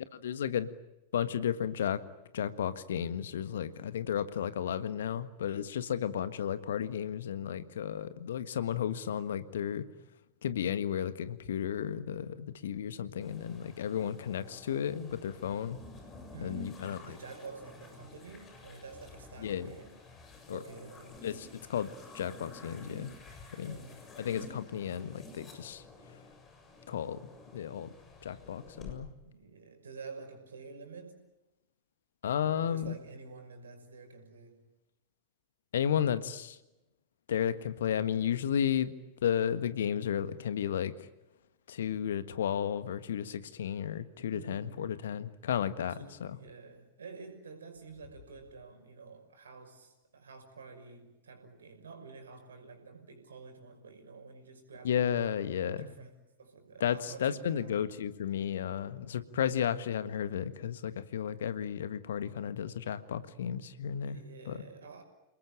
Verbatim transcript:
Yeah, there's like a bunch of different Jack Jackbox games. There's like I think they're up to like eleven now, but it's just like a bunch of like party games and like uh like someone hosts on like their can be anywhere like a computer or the the T V or something, and then like everyone connects to it with their phone, and you kind of like yeah, or it's it's called Jackbox Games. Yeah, I mean I think it's a company and like they just call it all Jackbox. I don't know. Yeah. Does it have like a player limit? Or it's Um, like anyone that that's there can play? anyone that's there that can play. I mean, usually the the games are can be like two to twelve or two to sixteen or two to ten, four to ten, kind of like that. So Yeah, it, it that, that seems like a good um you know house house party type of game. Not really house party like the big college ones, but you know when you just grab your yeah, yeah. your friends and stuff like that. That's I'll, I'll that's check been that the out. go-to for me. Uh, I'm surprised you actually haven't heard of it because like I feel like every every party kind of does the Jackbox games here and there. But Yeah,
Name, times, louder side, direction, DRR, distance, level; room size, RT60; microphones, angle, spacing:
voice 1, 0.1-0.7 1.1-2.0 2.3-9.8 10.4-15.8 16.4-17.2 19.4-19.7 20.5-20.6 21.2-23.1 23.6-23.8 24.2-25.8 26.9-27.2 27.5-27.9 28.2-29.1 32.2-32.9 35.7-36.6 37.3-38.9 39.2-41.1 41.7-45.9 46.2-46.4 54.8-55.9 56.8-64.6, left 9 dB, 60° left, 12 dB, 1.6 m, -33 dB
sound 1, 13.2-28.9, left 3 dB, 25° left, 7.4 m, -51 dB
voice 2, 16.3-20.0 20.5-21.2 23.6-24.1 29.2-31.3 32.5-34.7 44.3-44.9 45.8-55.1 55.5-56.1 56.4-57.8 64.0-65.0, right 4 dB, 70° right, 6 dB, 5.7 m, -49 dB
29.0 x 20.5 x 9.0 m, 0.97 s
figure-of-eight pair, 90°, 0 cm